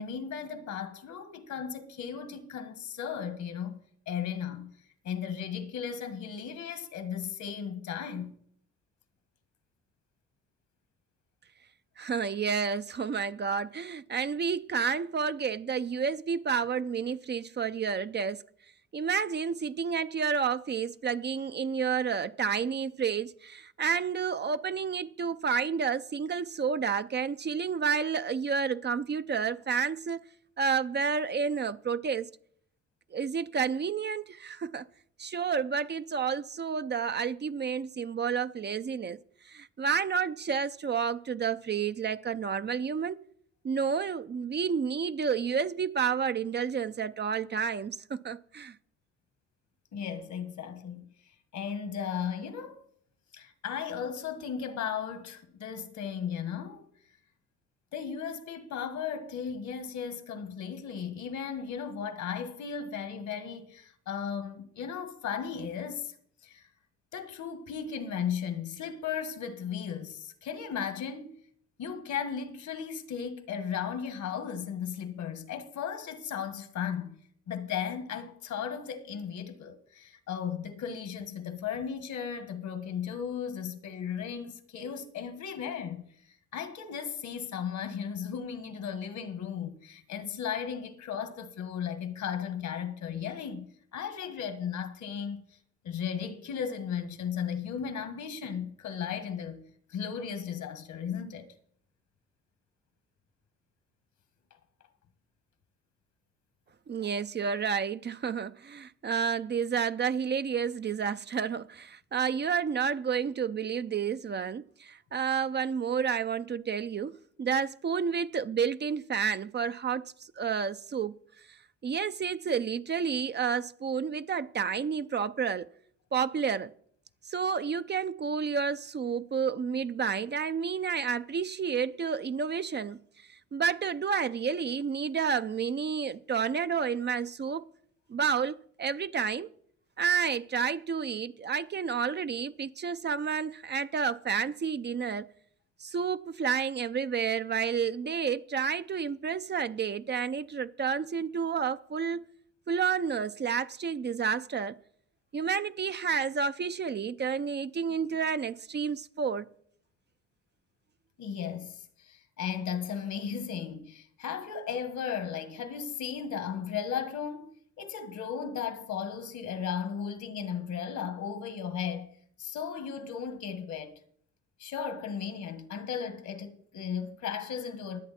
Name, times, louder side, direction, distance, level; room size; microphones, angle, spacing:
voice 1, 0.0-3.8 4.1-8.3 49.9-51.1 51.5-52.8 53.3-56.9 57.9-66.2 66.4-66.7 67.1-71.4 71.8-77.1 77.5-95.5 95.8-99.6 99.9-101.5 107.1-107.2 161.2-172.1 172.4-174.0 174.6-178.0, left 7 dB, 75° left, 1.8 m, -36 dB
voice 2, 12.0-18.4 18.9-30.2 30.6-32.3 33.1-34.9 35.2-39.2 39.5-43.2 43.6-48.8 106.9-117.1 117.4-121.2 121.5-121.6 121.8-125.7 126.1-126.7 127.3-133.0 133.5-137.6 138.1-139.5 140.0-145.3 145.8-152.2 152.7-154.8 155.3-159.5, right 6 dB, 35° right, 0.5 m, -30 dB
21.5 x 8.0 x 4.3 m
cardioid pair, 90°, 30 cm